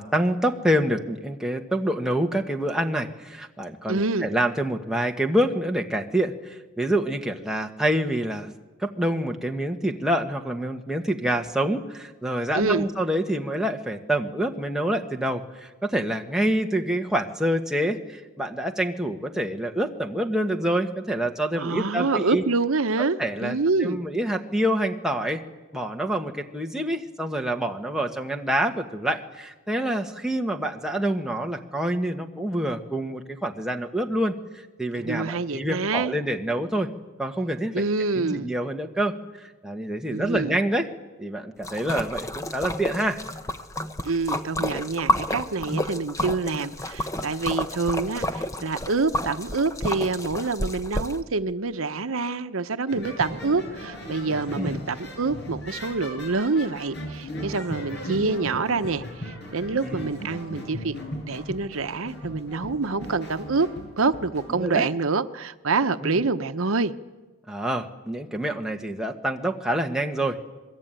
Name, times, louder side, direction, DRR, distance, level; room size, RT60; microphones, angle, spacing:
voice 1, 0.0-8.5 8.8-22.4 23.2-25.4 25.7-36.9 37.2-37.8 38.1-40.9 41.2-43.2 54.6-54.7 59.8-60.1 64.5-64.9 66.0-66.2 67.5-70.4, right 1 dB, 5° right, 2 dB, 1.5 m, -27 dB
voice 2, 3.9-4.3 12.5-12.9 21.6-24.0 34.9-36.1 37.7-38.5 40.1-40.6 44.0-60.9 61.3-63.7 64.0-66.9, right 3 dB, 80° right, 11 dB, 0.9 m, -26 dB
Splash splatter, 41.6-51.2, left 1 dB, 15° left, 0.9 m, -30 dB
sound 1, 52.9-64.5, equal, 50° left, 7.0 m, -37 dB
26.5 x 21.5 x 9.1 m, 1.2 s
head